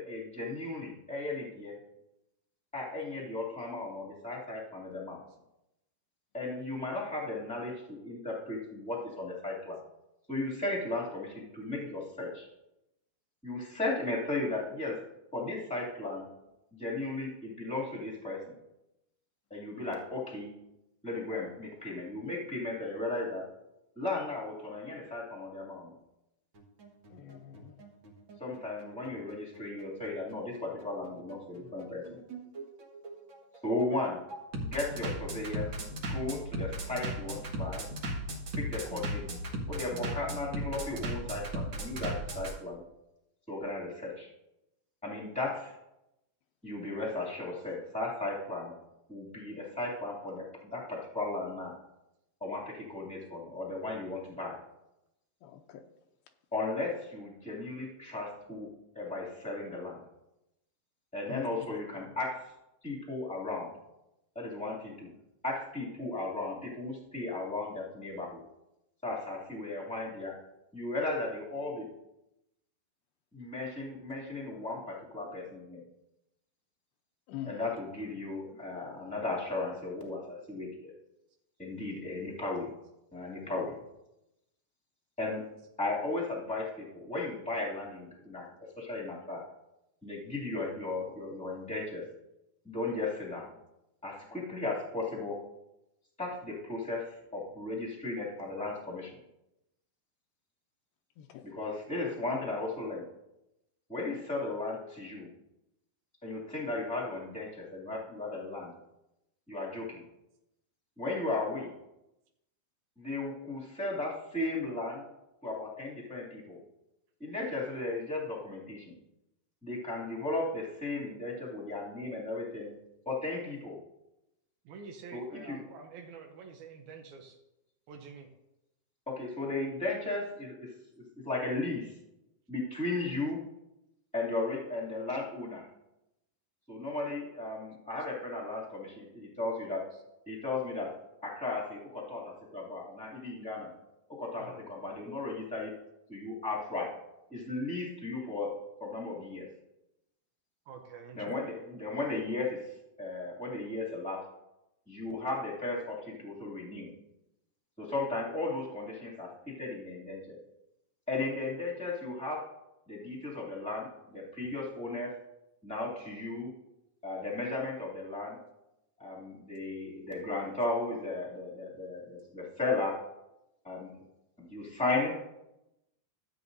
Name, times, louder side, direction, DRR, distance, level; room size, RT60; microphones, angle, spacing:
voice 1, 0.0-1.8 2.7-5.2 6.3-9.8 10.3-12.5 13.4-15.0 15.3-16.3 16.7-18.5 19.5-20.5 21.0-23.5 23.9-25.9 28.4-32.2 33.6-34.2 34.6-37.9 38.5-39.3 39.7-42.8 43.5-44.3 45.0-45.7 46.6-48.7 49.1-51.8 52.4-54.6 56.5-60.0 61.1-62.4 62.8-63.7 64.3-65.1 65.4-68.4 69.0-70.4 70.7-71.9 73.3-75.8 77.4-80.9 81.6-82.7 83.1-83.8 85.2-85.4 85.8-88.5 88.8-89.4 90.0-92.1 92.6-93.5 94.0-95.4 96.2-99.1 101.4-103.0 103.9-105.3 106.2-108.7 109.5-110.0 111.0-111.7 113.0-115.1 115.4-116.6 117.2-118.9 119.6-122.7 123.0-123.8 125.1-125.6 129.0-131.9 132.5-133.4 134.1-135.7 136.7-139.9 140.2-140.9 141.2-143.7 144.1-145.7 146.1-146.9 147.3-148.5 148.8-149.5 151.1-152.7 153.0-154.2 154.9-156.9 157.8-160.4 161.1-162.5 162.9-165.2 165.6-166.5 167.0-168.4 169.0-173.0 173.6-173.9 174.4-175.1, left 2 dB, 5° left, -5 dB, 1.4 m, -36 dB
Bass drum, 26.5-42.5, right 1 dB, 50° right, 1.5 m, -37 dB
voice 2, 27.1-27.8 55.4-55.8 61.3-61.7 77.3-77.8 101.2-101.4, left 11 dB, 85° left, 3 dB, 2.5 m, -44 dB
voice 3, 124.7-127.4 127.9-128.3 139.9-140.0 144.4-144.6 150.7-151.5, right 5 dB, 80° right, 3 dB, 1.7 m, -48 dB
15.0 x 8.7 x 2.7 m, 0.91 s
omnidirectional pair, 4.5 m